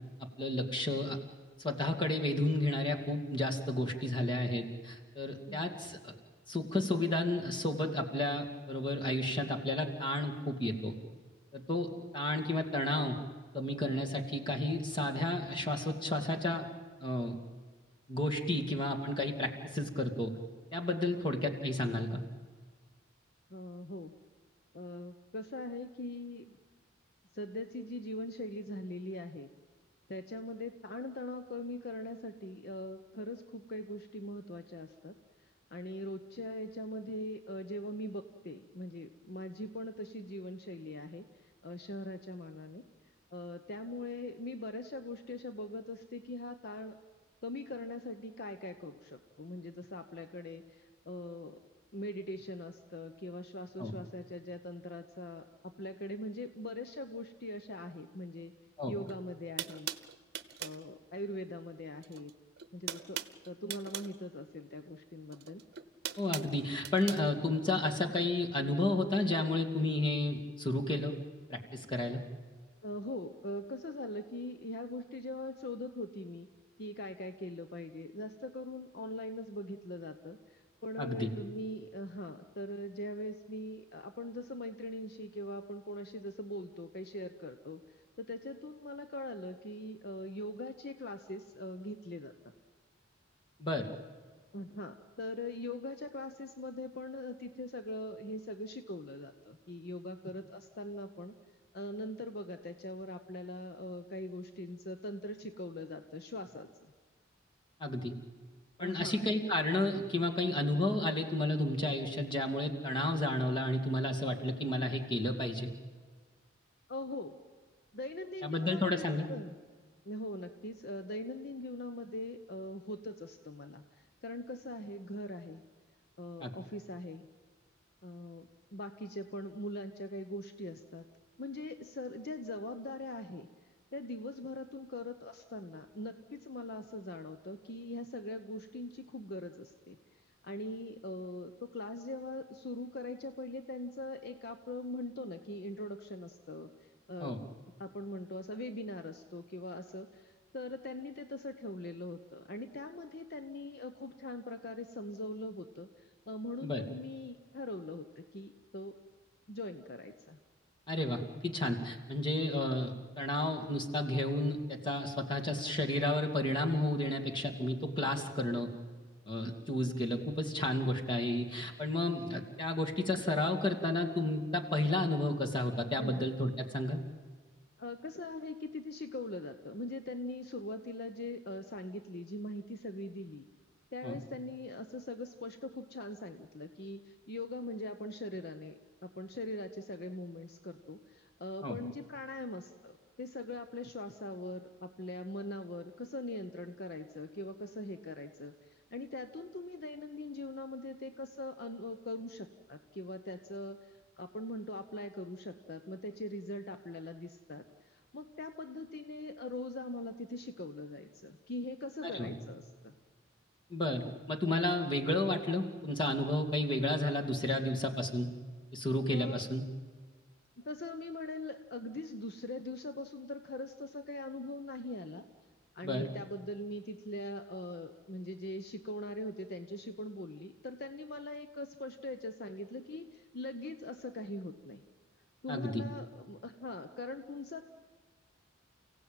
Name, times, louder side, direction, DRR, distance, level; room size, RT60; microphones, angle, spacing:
voice 1, 0.4-1.2 1.6-6.1 6.5-11.0 11.5-13.2 13.5-16.6 17.0-17.4 18.1-20.3 20.7-22.2 53.8-54.0 58.8-59.0 66.2-71.1 71.5-72.2 81.0-81.3 93.6-93.9 107.8-108.1 108.8-115.7 118.4-119.3 126.4-126.5 147.2-147.4 156.6-156.8 160.9-168.7 169.3-177.0 184.0-184.2 191.6-191.8 212.0-212.3 213.7-218.3 218.7-219.6 225.8-226.0 235.5-235.8, left 1 dB, 25° left, 3 dB, 2.3 m, -32 dB
voice 2, 23.5-24.1 24.7-26.6 27.3-29.5 30.1-35.1 35.7-42.8 43.3-47.0 47.4-51.6 51.9-58.5 58.9-59.9 60.6-62.3 62.7-63.2 63.5-65.6 72.8-76.5 76.8-92.3 94.5-101.3 101.7-106.7 108.8-109.2 116.9-117.3 117.9-119.6 120.0-125.6 126.2-127.3 128.0-131.0 131.4-133.5 133.9-140.0 140.4-147.4 147.8-158.9 159.5-160.4 176.0-176.3 177.8-183.4 183.9-212.9 219.1-219.4 220.6-225.2 225.7-234.8 235.4-237.6, left 1 dB, 55° left, 9 dB, 0.9 m, -42 dB
sound 1, 59.1-59.2 59.6-60.8 62.0-62.3 62.6-64.1 65.3-67.2, right 10 dB, 55° right, 0.9 m, -40 dB
29.5 x 16.5 x 9.0 m, 1.5 s
head